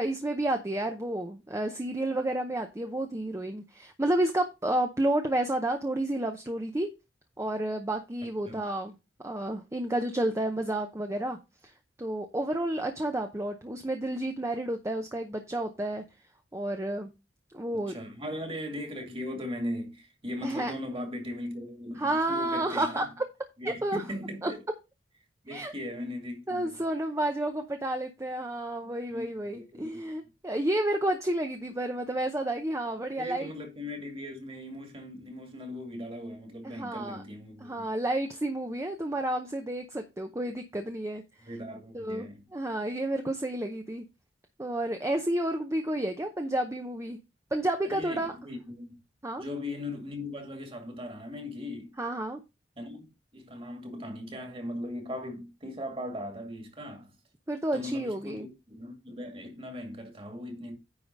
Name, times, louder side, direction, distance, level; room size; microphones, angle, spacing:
voice 1, 0.0-6.9 7.4-8.9 9.2-11.4 12.0-16.0 16.5-17.1 17.5-17.9 20.4-20.7 22.0-23.0 23.6-24.0 24.4-24.5 25.5-25.7 26.5-33.5 36.6-37.2 37.6-41.2 41.9-44.0 44.6-47.2 47.5-48.3 49.2-49.4 52.0-52.4 57.5-58.5, right 1 dB, 15° right, 0.7 m, -30 dB
voice 2, 17.7-23.0 23.6-24.6 25.4-26.8 29.1-30.1 33.1-37.9 41.4-42.5 47.8-49.0 49.4-51.9 52.8-57.1 57.7-60.8, left 1 dB, 30° right, 2.1 m, -39 dB
9.8 x 3.8 x 5.3 m
head